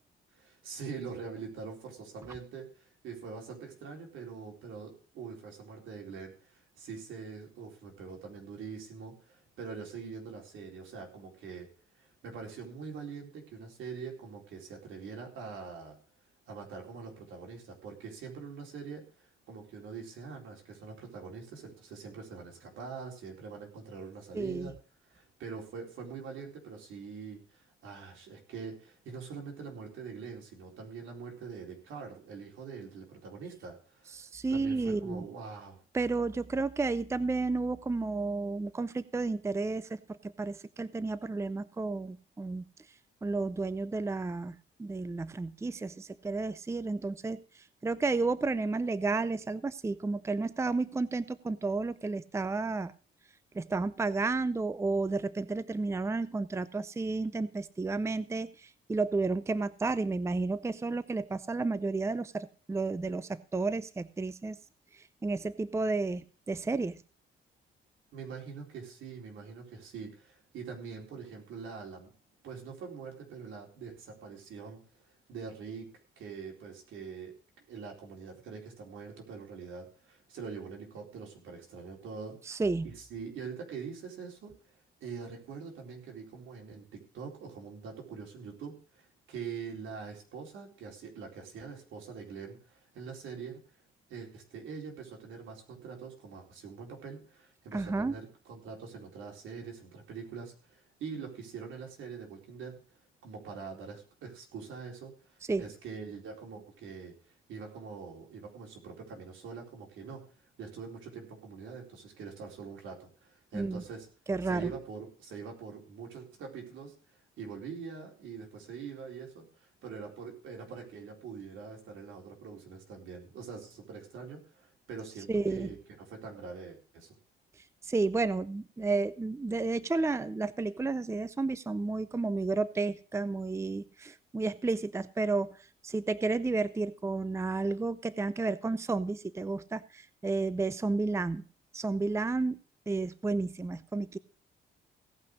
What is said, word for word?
Sí, lo rehabilitaron forzosamente y fue bastante extraño, pero, pero, uy, fue esa muerte de Glenn. Sí se, uf, me pegó también durísimo, pero yo seguí viendo la serie, o sea, como que me pareció muy valiente que una serie como que se atreviera a, a matar como a los protagonistas, porque siempre en una serie como que uno dice, ah, no, es que son los protagonistas, entonces siempre se van a escapar, siempre van a encontrar una Sí, salida, pero fue, fue muy valiente, pero sí, ah, es que, y no solamente la muerte de Glenn, sino también la muerte de, de Carl, el hijo del, del protagonista, también fue como, sí, wow, pero yo creo que ahí también hubo como un conflicto de intereses porque parece que él tenía problemas con, con- con los dueños de la, de la franquicia, si se quiere decir. Entonces, creo que ahí hubo problemas legales, algo así, como que él no estaba muy contento con todo lo que le estaba, le estaban pagando o de repente le terminaron el contrato así intempestivamente y lo tuvieron que matar. Y me imagino que eso es lo que le pasa a la mayoría de los, ar- lo- de los actores y actrices en ese tipo de, de series. me imagino que sí, me imagino que sí, y también, por ejemplo, la, la, pues no fue muerte, pero la desaparición de Rick, que pues que la comunidad cree que está muerto, pero en realidad se lo llevó un helicóptero, súper extraño todo. Sí, Y sí, y ahorita que dices eso, eh, recuerdo también que vi como en, en TikTok o como un dato curioso en YouTube, que la esposa, que hacía, la que hacía la esposa de Glenn en la serie, eh, este, ella empezó a tener más contratos, como hacía un buen papel, empezó a ajá, tener contratos en otras series, en otras películas, y lo que hicieron en la serie de Walking Dead, como para dar ex- excusa a eso, es sí, que ella como que iba como, iba como en su propio camino sola, como que no, ya estuve mucho tiempo en comunidad, entonces quiero estar solo un rato. mm, Entonces qué se raro. iba por, se iba por muchos capítulos y volvía y después se iba y eso, pero era, por, era para que ella pudiera estar en las otras producciones también. O sea, es súper extraño, pero siento Sí. que, que no fue tan grave eso. Sí, bueno, eh, de, de hecho la- las películas así de zombies son muy como muy grotescas, muy, muy explícitas, pero si te quieres divertir con algo que tenga que ver con zombies, si te gusta, eh, ve Zombieland. Zombieland es buenísima, es comiquita.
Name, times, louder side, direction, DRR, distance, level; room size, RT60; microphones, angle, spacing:
voice 1, 0.3-11.7 12.0-16.0 16.5-24.7 25.1-35.8 68.1-72.1 72.4-75.0 75.3-75.9 76.2-77.3 77.7-84.7 85.0-93.6 94.1-107.1 107.5-110.2 110.6-114.1 114.4-116.9 117.4-127.2, right 5 dB, 80° right, 1 dB, 4.1 m, -44 dB
voice 2, 24.3-24.7 34.2-35.2 35.9-42.6 43.2-47.4 47.8-52.9 53.5-64.6 64.9-67.0 82.5-82.9 97.7-98.1 105.5-105.6 113.5-113.8 114.3-114.7 125.3-125.7 127.8-135.5 135.8-141.4 141.7-142.6 142.9-144.2, right 3 dB, 15° right, 16 dB, 0.5 m, -32 dB
17.0 x 5.7 x 6.4 m, 0.40 s
cardioid pair, 90°, 20 cm